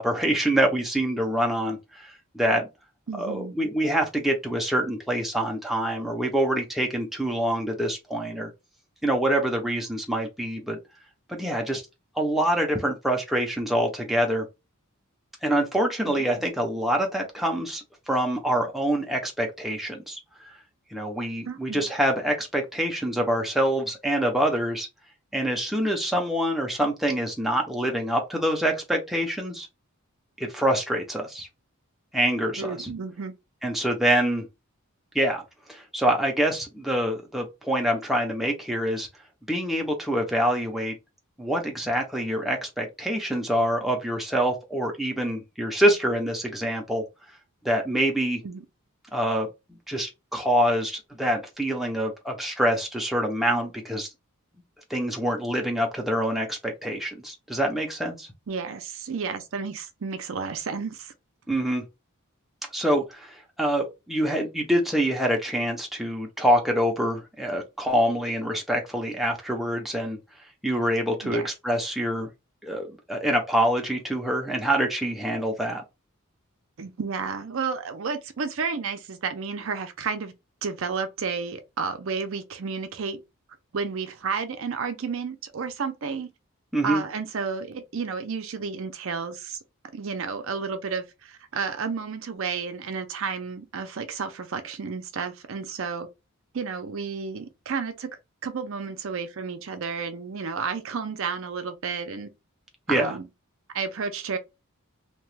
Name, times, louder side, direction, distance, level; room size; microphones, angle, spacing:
voice 1, 0.0-2.7 3.2-8.5 9.0-10.8 11.3-11.8 12.2-14.5 15.4-20.2 20.4-20.5 20.9-24.9 25.3-29.7 30.4-31.5 32.1-32.9 33.6-34.5 35.1-35.4 35.7-39.1 39.5-41.0 41.4-47.0 47.6-48.4 49.1-54.1 54.9-58.3 61.5-61.8 62.7-70.2 70.6-72.3 72.6-75.8 86.7-87.0 102.9-103.1, right 1 dB, ahead, 0.5 m, -25 dB
voice 2, 3.1-3.6 16.1-16.4 21.5-21.9 32.6-33.3 48.4-48.6 58.5-61.1 71.2-71.5 76.8-80.3 80.6-83.2 83.7-86.3 86.8-89.6 89.9-96.1 96.5-98.1 98.4-102.3 102.9-103.2 103.7-104.4, right 5 dB, 60° right, 0.5 m, -31 dB
2.8 x 2.2 x 3.2 m
head